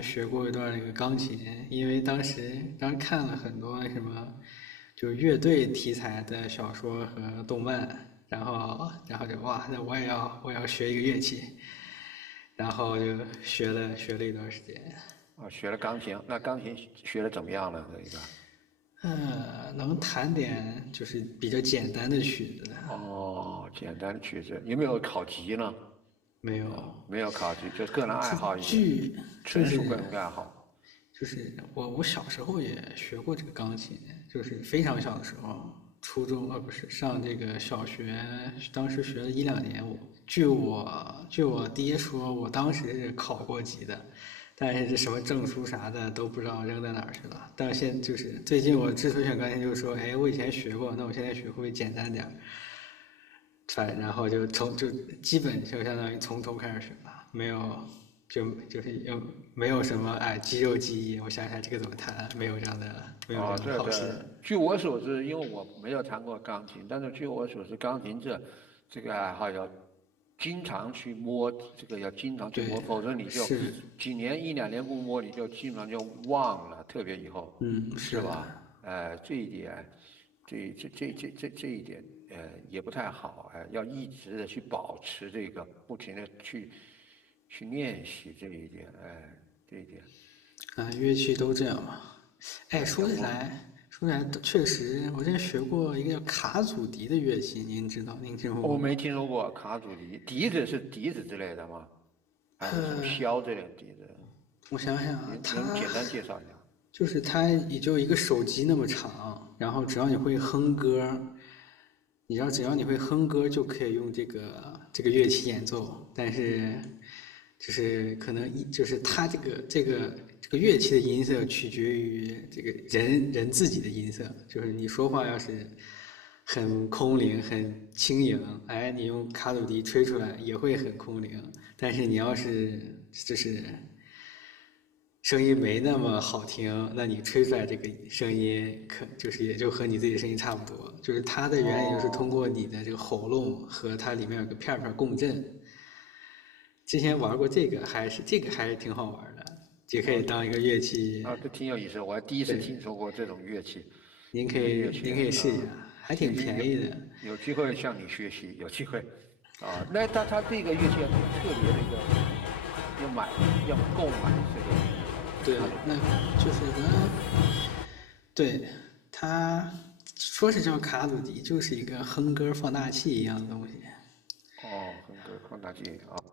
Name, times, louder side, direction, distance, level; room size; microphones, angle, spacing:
voice 1, 0.0-15.2 18.1-18.5 19.0-23.0 26.4-27.0 27.3-30.1 31.1-35.8 36.0-53.4 53.7-58.0 58.3-64.2 72.5-72.9 73.3-73.7 77.6-78.5 90.1-93.6 93.9-98.9 102.6-103.2 104.2-104.3 104.6-106.2 106.9-111.8 112.3-120.2 120.5-134.7 135.2-149.6 149.9-151.4 152.5-152.7 154.3-157.6 159.5-159.9 165.4-169.9 170.2-174.1 174.5-175.4, left 7 dB, 55° left, 1.6 m, -31 dB
voice 2, 15.4-18.3 22.9-25.8 26.6-28.8 29.4-30.5 63.3-69.7 70.4-73.7 74.0-77.5 78.0-78.5 78.8-87.2 87.5-89.4 89.7-90.1 92.7-93.3 94.2-94.3 98.6-101.9 102.6-104.3 105.2-106.6 141.5-142.4 150.1-150.2 151.2-155.6 156.0-156.6 157.2-159.0 159.6-162.1 163.0-165.9 174.6-176.2, right 4 dB, 30° right, 2.3 m, -35 dB
sound 1, 160.0-167.9, left 11 dB, 70° left, 1.1 m, -28 dB
27.5 x 18.5 x 6.9 m
figure-of-eight pair, 60°, 6 cm